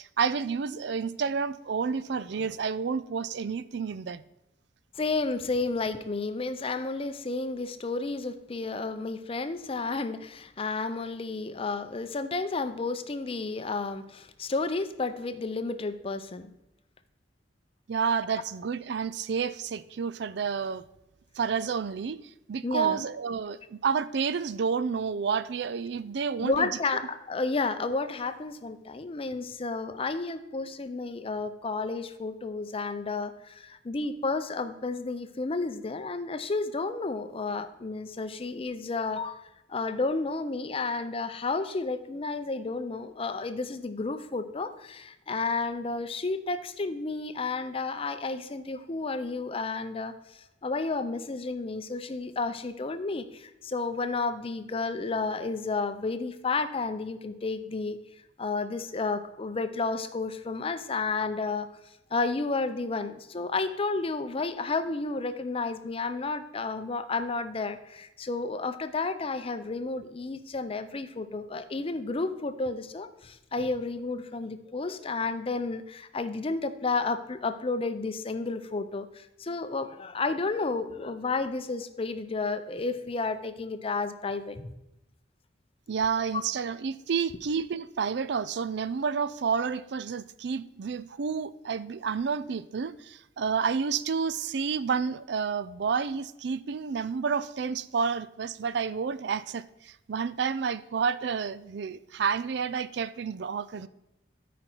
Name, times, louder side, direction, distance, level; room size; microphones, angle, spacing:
voice 1, 0.0-4.2 17.9-20.8 21.4-22.2 22.5-26.7 85.9-103.9, right 6 dB, 65° right, 0.4 m, -30 dB
voice 2, 5.0-16.5 22.6-23.0 26.4-39.4 39.7-58.0 58.4-61.7 62.1-84.7, left 3 dB, 30° left, 0.5 m, -31 dB
13.0 x 5.1 x 4.5 m
head